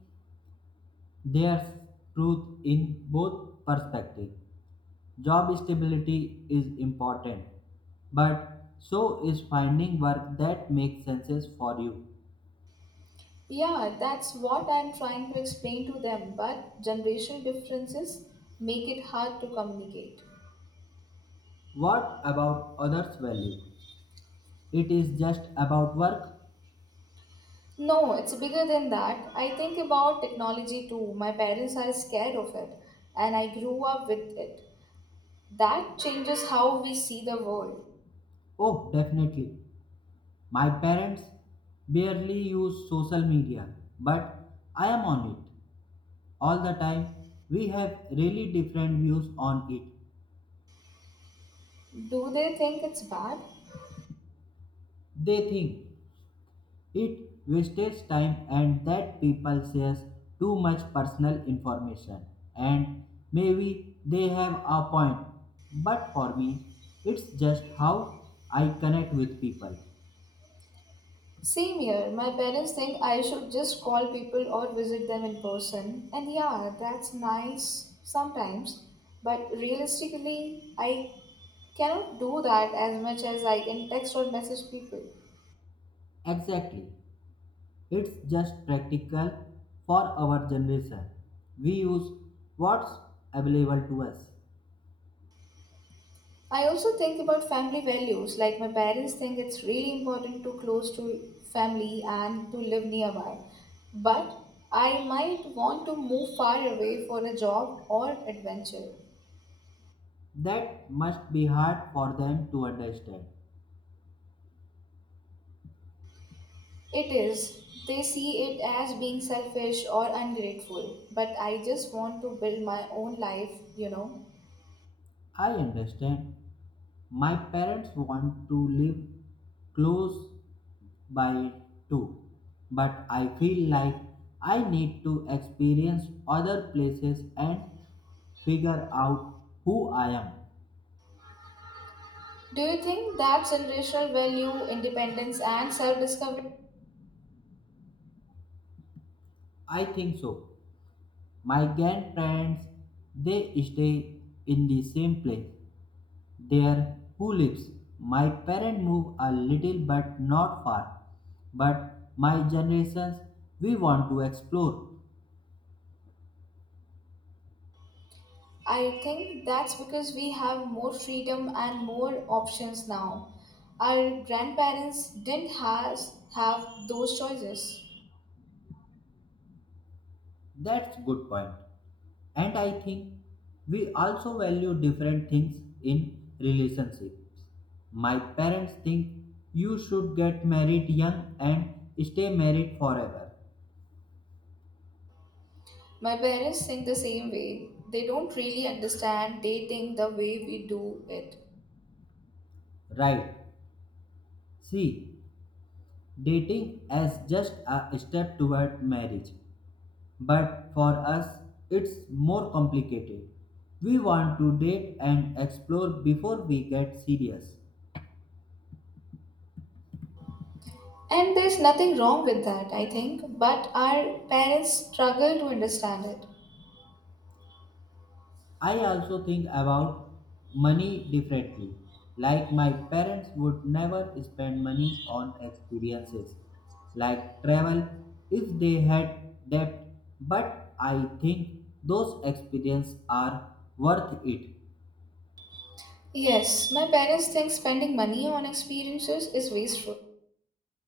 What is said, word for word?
There's truth in both perspectives. Job stability is important, but so is finding work that makes sense for you. Yeah, that's what I'm trying to explain to them, but generational differences make it hard to communicate. What about others' value? It is just about work. No, it's bigger than that. I think about technology too. My parents are scared of it, and I grew up with it. That changes how we see the world. Oh, definitely. My parents barely use social media, but I am on it all the time. We have really different views on it. Do they think it's bad? They think it wastes time and that people shares too much personal information. And maybe they have a point. But for me, it's just how I connect with people. Same here. My parents think I should just call people or visit them in person. And yeah, that's nice sometimes. But realistically, I cannot do that as much as I can text or message people. Exactly. It's just practical for our generation. We use what's available to us. I also think about family values. Like my parents think it's really important to close to family and to live nearby. But I might want to move far away for a job or adventure. That must be hard for them to understand. It is. They see it as being selfish or ungrateful. But I just want to build my own life, you know. I understand. My parents want to live close by too, but I feel like I need to experience other places and figure out who I am. Do you think that generational value, independence, and self discovery? I think so. My grandparents they stay in the same place. There who lives. My parents move a little but not far. But my generations we want to explore. I think that's because we have more freedom and more options now. Our grandparents didn't has, have those choices. That's good point. And I think we also value different things in relationships. My parents think you should get married young and stay married forever. My parents think the same way. They don't really understand dating the way we do it. Right. See, dating as just a step toward marriage. But for us, it's more complicated. We want to date and explore before we get serious. And there's nothing wrong with that, I think, but our parents struggle to understand it. I also think about money differently. Like my parents would never spend money on experiences like travel if they had debt, but I think those experiences are worth it. Yes, my parents think spending money on experiences is wasteful.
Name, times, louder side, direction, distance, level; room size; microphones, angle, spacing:
voice 1, 1.2-1.8 2.2-4.3 5.2-7.5 8.1-8.6 8.9-12.1 21.7-23.6 24.7-26.3 38.6-39.5 40.5-41.3 41.9-43.7 44.0-44.4 44.7-45.4 46.4-47.2 47.5-49.8 55.2-55.8 56.9-60.1 60.4-62.2 62.6-63.0 63.3-65.3 65.7-66.6 67.0-68.2 68.5-69.8 86.2-86.9 87.9-89.4 89.9-91.1 91.6-92.2 92.6-93.0 93.3-94.2 110.3-113.3 125.3-126.3 127.1-129.0 129.7-130.2 131.1-131.5 131.9-132.1 132.7-134.0 134.4-137.7 138.5-139.4 139.7-140.4 149.7-150.4 151.4-152.6 153.1-154.1 154.5-155.5 156.4-157.7 158.0-161.0 161.5-163.2 163.6-164.8 180.6-181.5 182.4-183.0 183.7-185.5 185.8-186.1 186.4-187.1 187.9-189.1 189.5-193.3 202.9-203.4 204.7-205.0 206.2-209.3 210.2-211.4 211.7-213.3 213.8-217.4 228.6-230.1 230.5-231.7 232.2-236.3 236.9-238.0 238.3-239.2 239.5-239.9 240.2-241.5 241.8-243.5 243.8-244.4, left 4 dB, 30° left, 0.6 m, -28 dB
voice 2, 13.5-18.2 18.6-20.5 23.3-23.5 23.8-23.9 27.8-34.5 35.5-37.8 51.9-54.0 71.4-78.7 79.2-85.0 96.5-101.2 101.5-103.7 103.9-104.3 104.7-108.9 116.9-124.1 138.4-138.5 141.2-146.4 168.6-173.2 173.8-178.0 195.7-201.2 220.6-226.2 226.6-226.9 230.5-230.6 234.7-235.1 236.7-236.8 245.4-249.9, equal, 25° right, 2.8 m, -29 dB
12.0 x 7.9 x 8.0 m
wide cardioid pair, 115°, 17 cm